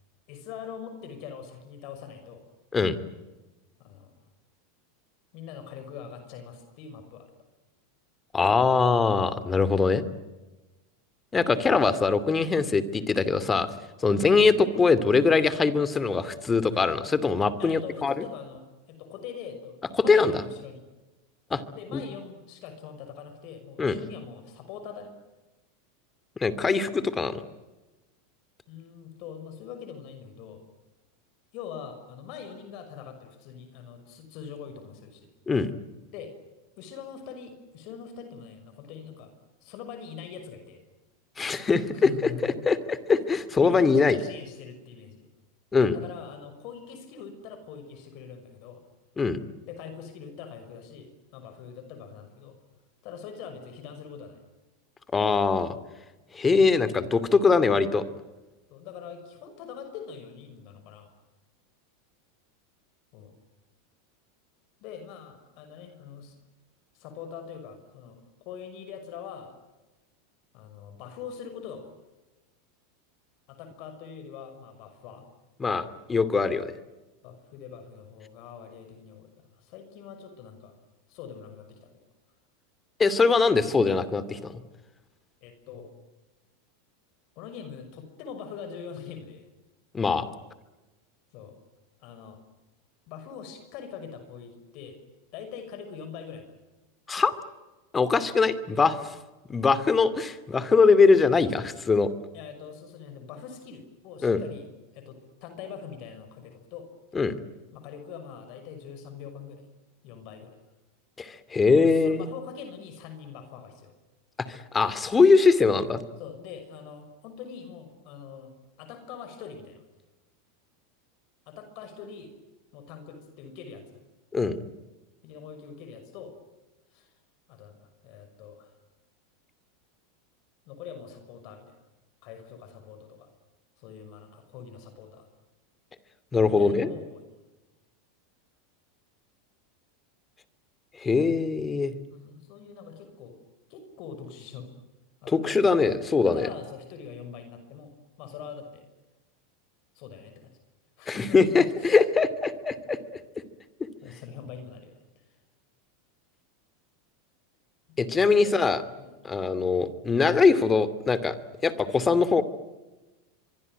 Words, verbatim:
エスアール を持ってるキャラを先に倒さないと、うん、あのみんなの火力が上がっちゃいますっていうマップはある。あー、なるほどね。なんかキャラはさ、ろくにん編成って言ってたけどさ、その前衛特攻へどれぐらいで配分するのが普通とかあるの？それともマップによって変わる？例えばあの、えっと、固定で、えっと、あ、固定なんだ。後ろに。あ、で、前よんしか基本叩かなくて、もう後ろにはもうサポーターだよ。ね、回復とかなの？うんと、まあ、そういうわけでもないんだけど、要は、あの前よにんが戦ってる、普通にあの通常攻撃とかもするし。うん。で、後ろのふたり、後ろのふたりでもないよな、本当になんか、その場にいないやつがいて。その場にいない。支援してるってイメージ。うん。だから、あの攻撃スキル打ったら攻撃してくれるんだけど、うん。で、回復スキル打ったら回復だし、まあ、バフだったらバフなんだけど、ただそいつらは別に被弾することはない。ああ。へえ、なんか独特だね、割と。だから基本戦ってんのよにんなのかな。で、まあ、あのね、あのサポーターというか、その公園にいるやつらは、あのバフをすることが多い。アタッカーというよりは、まあ、バッファー。まあ、よくあるよね。バッフでバフの方が割合的に多い。最近はちょっとなんか、そうでもなくなってきた。え、それはなんでそうじゃなくなってきたの？このゲーム、とってもバフが重要なゲームで。まあ。そう。あの、バフをしっかりかけた攻撃って、だいたい火力よんばいぐらい。は？おかしくない？バフ、バフの、バフのレベルじゃないか、普通の。いや、えっと、そうそうじゃなくて、バフスキルをしっかり、うん、えっと、単体バフみたいなのをかけておくと、うん。まあ、火力はまあ、だいたいじゅうさんびょうかんぐらい。よんばいぐらい。へえ。バフをかけるのにさんにんバッファーが必要。あ、あ、そういうシステムなんだ。本当にもうあのアタッカーはひとりみたいな。アタッカーひとりもうタンクつって受けるやつ。うん。敵の攻撃を受けるやつと、あとなんだ、えー、っと、残りはもうサポーターみたいな。回復とかサポートとか、そういうまあなんか攻撃のサポーター。なるほどね。へえ。そういうなんか結構、結構特殊じゃん。特殊だね、そうだね。そうだよねって感じ。それよんばいにもなるよね。え、ちなみにさ、あの、長いほど、なんか、やっぱ古参の方、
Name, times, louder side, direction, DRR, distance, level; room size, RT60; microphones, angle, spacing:
voice 1, 0.3-2.4 3.8-4.1 5.3-7.3 14.1-14.3 17.6-20.8 21.6-25.1 28.7-30.6 31.5-35.3 36.1-36.3 36.8-39.3 39.6-40.8 41.9-42.6 43.6-45.3 45.9-48.8 49.7-52.5 53.0-54.4 58.7-61.1 63.1-63.3 64.8-66.4 66.9-69.5 70.5-72.0 73.5-75.3 77.2-79.3 79.6-80.7 81.1-82.0 85.4-85.9 87.4-89.5 91.3-91.5 92.0-92.4 93.1-95.0 95.3-96.5 102.3-104.7 104.9-106.9 107.7-109.7 110.0-110.5 111.6-113.9 116.2-118.5 118.8-119.8 121.5-122.3 122.7-124.0 125.2-126.3 126.9-127.1 127.5-128.8 130.7-131.8 132.2-133.3 133.8-135.3 136.4-137.2 141.1-141.3 142.1-143.4 143.7-144.7 145.2-145.8 146.2-148.8 149.9-150.5 151.0-152.0 154.0-155.0 157.9-158.0 158.4-158.6 158.9-159.2, left 7 dB, 55° left, 8 dB, 6.0 m, -43 dB
voice 2, 8.3-10.0 11.3-13.7 14.0-18.2 19.9-20.3 21.5-21.6 21.9-22.0 23.8-24.0 26.4-27.4 35.5-35.7 41.4-44.2 45.7-46.0 49.2-49.4 55.1-55.8 56.3-58.0 75.6-76.7 83.0-84.5 89.9-90.3 97.1-97.3 97.9-99.1 99.5-102.1 104.2-104.4 107.1-107.3 111.2-112.3 114.4-116.0 124.3-124.5 136.3-136.9 141.0-141.9 145.3-146.5 151.1-153.0 158.0-158.8 159.2-161.4 161.6-162.4, left 4 dB, 20° left, 14 dB, 2.6 m, -22 dB
25.0 x 24.0 x 9.3 m, 1.1 s
hypercardioid pair, 100°, 0 cm